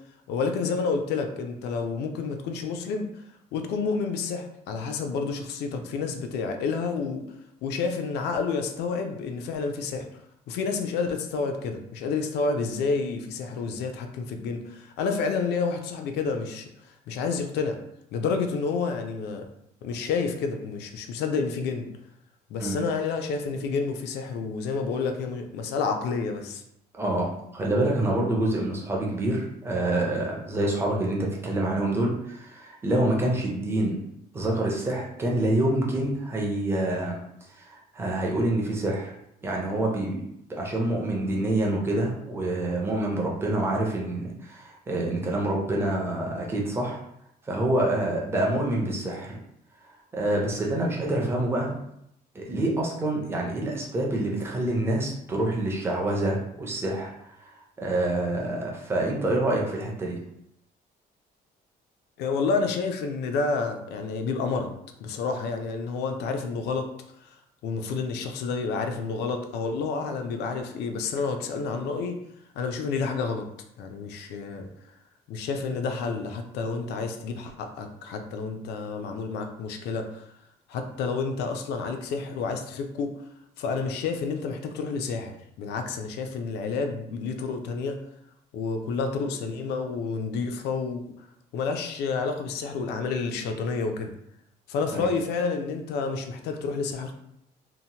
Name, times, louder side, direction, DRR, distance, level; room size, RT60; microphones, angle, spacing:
voice 1, 0.3-3.1 3.5-7.3 7.6-10.1 10.5-17.8 18.1-19.4 19.8-21.9 22.5-26.6 62.2-64.7 65.0-66.9 67.2-72.2 72.5-73.5 73.8-74.7 75.3-80.3 80.7-83.1 83.6-88.0 88.5-91.0 91.5-94.1 94.7-97.1, left 4 dB, 90° left, 5 dB, 0.4 m, -29 dB
voice 2, 26.9-34.0 34.3-37.2 37.5-39.1 39.4-40.2 40.5-47.0 47.4-49.4 49.8-51.7 52.3-57.5 57.8-60.2 94.9-95.1, right 1 dB, 15° right, -2 dB, 0.4 m, -27 dB
2.8 x 2.0 x 2.8 m, 0.77 s
cardioid pair, 175°, 17 cm